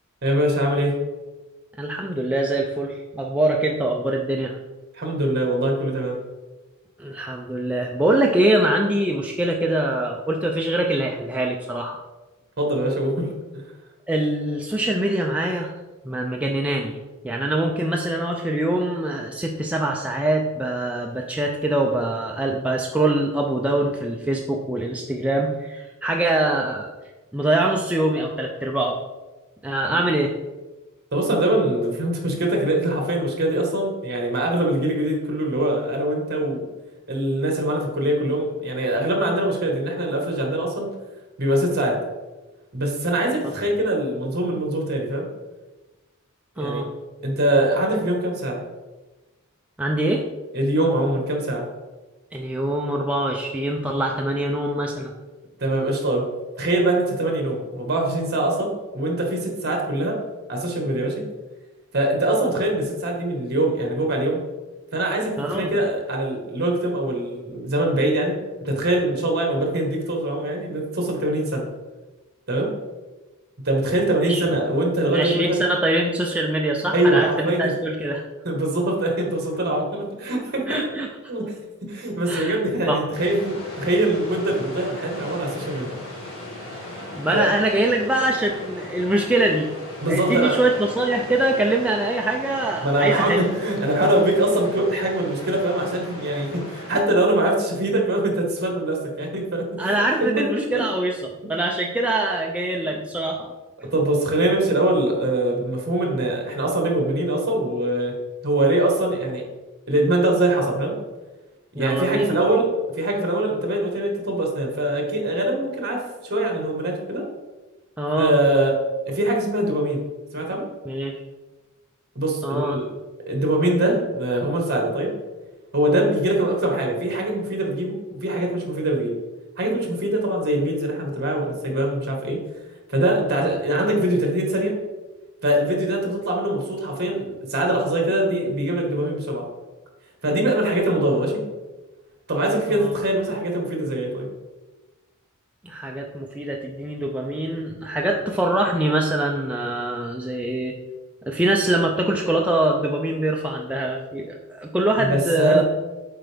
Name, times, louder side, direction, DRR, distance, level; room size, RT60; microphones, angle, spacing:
voice 1, 0.2-0.9 4.9-6.2 12.6-13.3 29.9-30.0 31.1-36.6 37.1-40.9 41.4-42.0 42.7-45.3 46.6-46.8 47.2-48.6 50.5-51.6 55.6-56.2 56.6-60.2 60.5-61.2 61.9-64.4 64.9-68.3 68.6-71.6 72.5-72.7 73.6-75.6 76.9-77.7 78.4-80.6 81.3-81.4 81.9-85.9 87.3-87.5 90.0-90.5 92.8-100.4 100.7-100.8 102.8-102.9 103.9-108.1 108.4-109.4 109.9-110.9 111.8-117.2 118.1-118.7 119.0-120.0 120.3-120.6 122.1-122.8 123.3-125.1 125.7-129.1 129.6-132.4 132.9-134.7 135.4-139.4 140.2-141.4 142.3-144.3 155.0-155.6, right 1 dB, 50° right, 1 dB, 1.5 m, -23 dB
voice 2, 1.8-4.6 7.0-12.0 14.1-15.7 16.0-17.0 17.2-26.9 27.3-29.0 29.6-30.3 46.6-46.9 49.8-50.3 52.3-55.1 65.4-65.7 74.2-74.5 75.1-78.3 80.7-81.3 82.3-82.6 82.9-83.0 86.7-86.8 87.2-89.7 90.1-93.5 99.8-103.5 111.8-112.3 118.0-118.3 120.9-121.2 122.4-122.8 142.7-142.9 145.6-150.7 151.3-155.6, right 1 dB, 5° right, 0 dB, 0.4 m, -23 dB
sound 1, 83.1-97.0, left 1 dB, 85° left, 1.8 m, -38 dB
7.6 x 4.5 x 3.5 m, 1.2 s
head